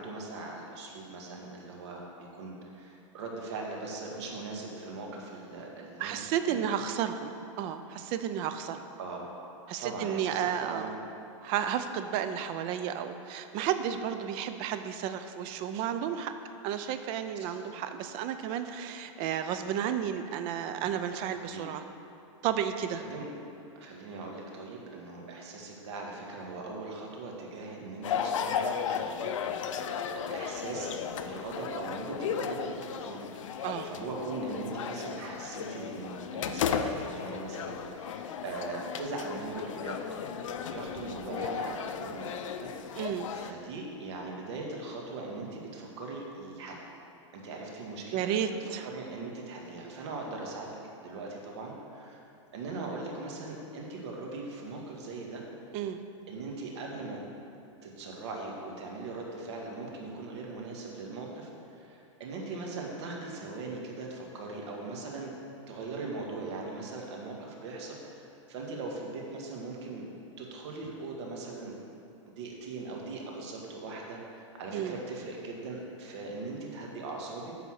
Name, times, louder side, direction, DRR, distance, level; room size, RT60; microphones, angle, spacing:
voice 1, 0.0-6.8 9.0-9.3 9.8-11.0 17.4-17.6 21.5-21.6 22.9-23.3 23.8-42.7 43.3-46.8 47.3-48.3 48.6-50.8 51.0-52.2 52.5-55.4 56.3-57.2 57.8-65.3 65.7-70.0 70.4-71.7 72.3-77.5, right 3 dB, 60° right, -1 dB, 1.7 m, -40 dB
voice 2, 6.0-7.3 7.6-8.8 9.7-10.9 11.4-16.3 16.6-21.8 22.4-23.0 33.6-33.9 43.0-43.3 48.1-48.9 55.7-56.0 74.7-74.9, right 9 dB, 35° right, 9 dB, 0.5 m, -32 dB
sound 1, 28.0-43.5, left 7 dB, 75° left, 0.5 m, -35 dB
9.8 x 4.1 x 6.4 m, 2.7 s
hypercardioid pair, 150°, 16 cm